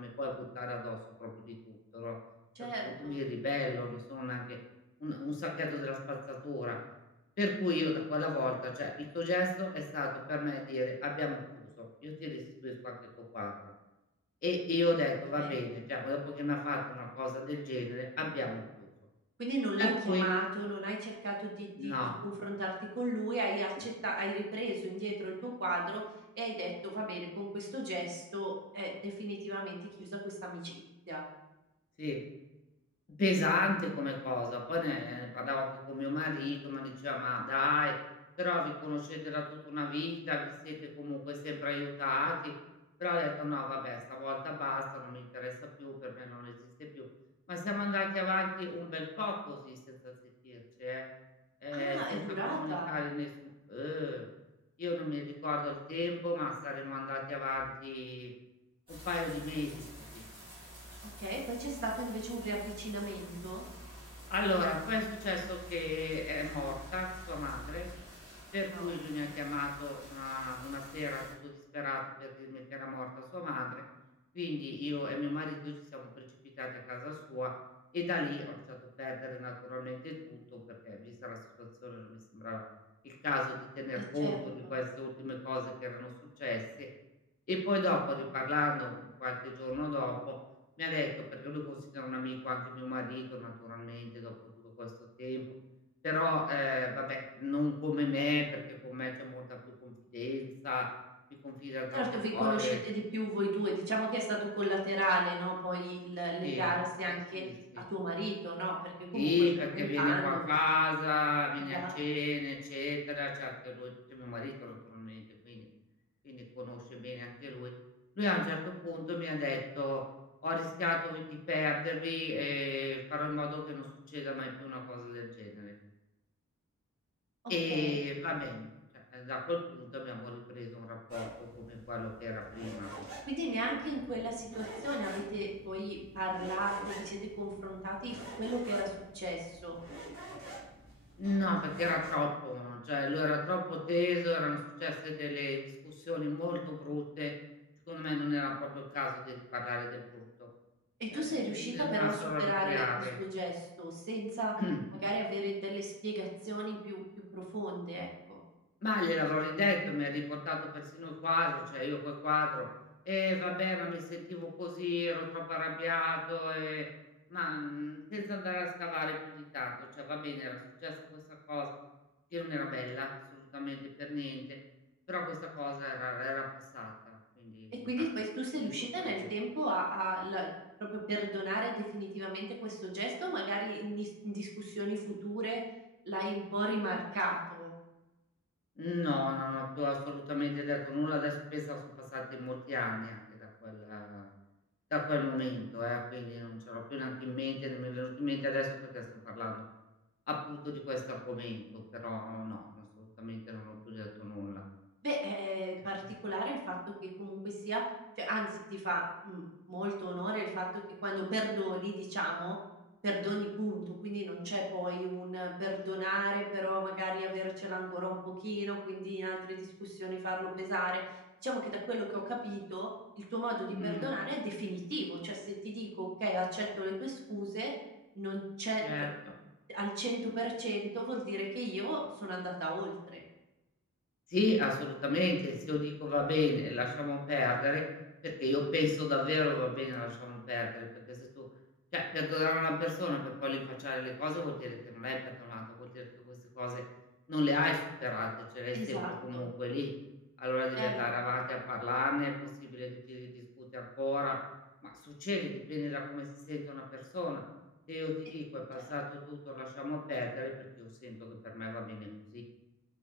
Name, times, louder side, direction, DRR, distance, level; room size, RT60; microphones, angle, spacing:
voice 1, 0.0-2.2 2.6-4.6 5.0-6.8 7.4-12.9 13.3-13.5 14.4-18.9 19.8-20.3 21.8-22.2 32.0-32.2 33.2-37.9 38.4-42.5 43.0-47.0 47.5-50.1 50.4-51.0 51.6-54.3 54.8-58.3 58.9-60.2 64.3-67.9 68.5-73.8 74.3-76.2 76.6-77.5 77.9-82.6 83.0-86.1 86.4-86.9 87.5-88.9 89.2-90.3 90.8-94.3 94.6-94.9 95.2-95.4 96.0-100.9 101.4-102.1 102.3-102.8 106.4-106.7 107.4-107.8 109.1-115.6 116.2-117.7 118.2-120.0 120.4-125.7 127.5-128.7 129.1-132.9 141.2-147.3 147.9-150.5 151.1-153.2 154.6-154.8 158.8-162.7 163.1-166.9 167.3-171.2 171.5-171.7 172.3-174.4 175.1-176.5 176.7-178.1 178.6-178.7 179.0-179.3 188.8-194.3 194.9-199.6 200.3-204.6 223.7-224.1 228.8-229.3 234.3-237.8 238.2-241.5 241.9-246.8 247.3-249.9 250.4-254.4 254.8-257.4 257.9-262.4, left 2 dB, 40° left, 2 dB, 0.3 m, -35 dB
voice 2, 2.6-3.2 15.3-15.5 19.4-22.0 22.2-26.0 26.4-30.8 31.1-31.2 51.7-52.9 61.2-63.6 68.7-68.9 69.2-69.3 84.0-84.4 101.9-107.4 107.8-109.3 109.7-110.4 111.7-111.9 127.4-128.0 133.3-139.8 151.0-154.6 155.0-157.0 157.3-158.4 177.7-180.5 180.8-185.6 186.1-187.7 205.0-207.9 208.2-212.6 213.0-222.9 223.2-227.7 228.2-228.9 229.7-233.2 248.7-249.4 250.8-251.0 258.8-258.9, right 1 dB, 45° right, -1 dB, 0.5 m, -36 dB
sound 1, 58.9-71.3, equal, 25° right, 0.9 m, -49 dB
sound 2, 131.1-142.1, right 1 dB, 70° right, 1.0 m, -48 dB
2.7 x 2.5 x 2.4 m, 0.95 s
head